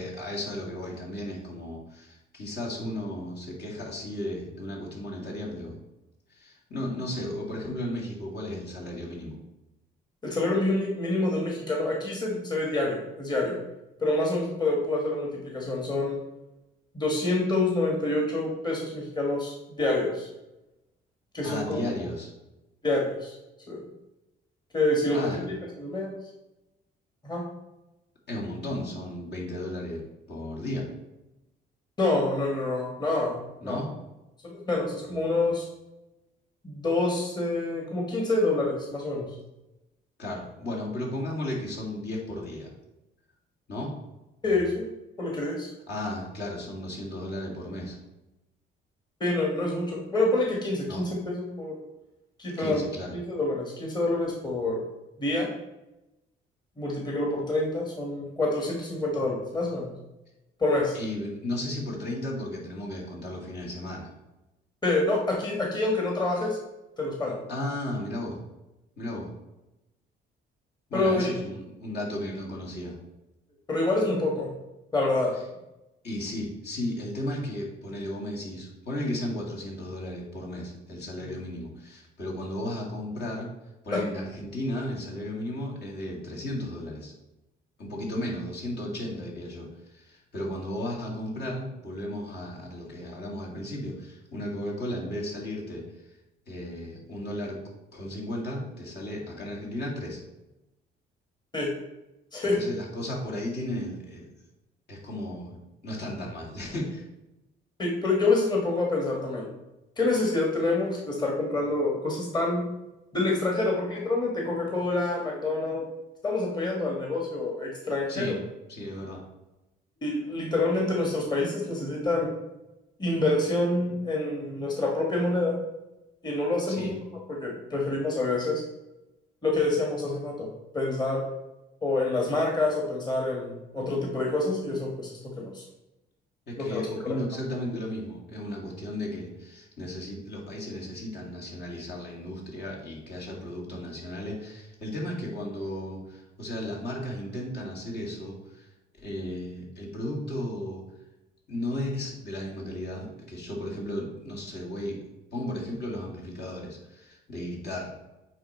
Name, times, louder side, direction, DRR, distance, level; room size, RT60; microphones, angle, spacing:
voice 1, 0.0-5.8 6.3-9.4 21.4-22.3 25.1-25.5 28.3-30.0 30.3-30.8 33.6-34.0 40.2-42.7 43.7-44.0 45.9-48.0 50.9-51.0 52.6-53.2 60.9-64.1 67.5-68.4 69.0-69.3 70.9-73.0 75.3-75.4 76.0-83.5 83.8-87.1 87.8-96.1 96.5-97.6 97.9-100.2 102.4-104.3 104.9-105.6 105.8-107.1 118.1-118.4 118.7-119.2 126.7-126.9 136.5-148.7 149.0-150.8 151.5-155.0 155.3-157.9, left 1 dB, 55° left, -3 dB, 2.0 m, -34 dB
voice 2, 10.2-13.6 14.0-16.2 16.9-20.3 21.3-21.8 22.8-23.4 23.7-23.8 24.7-25.3 25.8-26.2 27.2-27.5 32.0-33.8 34.4-35.7 36.6-39.3 44.4-44.9 45.2-45.7 49.2-51.8 52.4-52.8 53.1-54.8 55.2-55.5 56.8-59.9 60.6-60.9 64.8-66.6 67.0-67.4 70.9-71.3 73.7-74.5 74.9-75.3 83.9-84.0 101.5-101.7 102.3-102.6 107.8-109.5 110.0-112.6 113.1-115.9 116.2-118.3 120.0-122.3 123.0-125.6 126.2-127.0 127.3-128.6 129.4-130.5 130.7-131.2 131.8-135.1 135.4-135.6 136.6-136.9, left 2 dB, 20° left, -1 dB, 1.4 m, -27 dB
8.5 x 3.1 x 4.3 m, 0.97 s
cardioid pair, 90°, 20 cm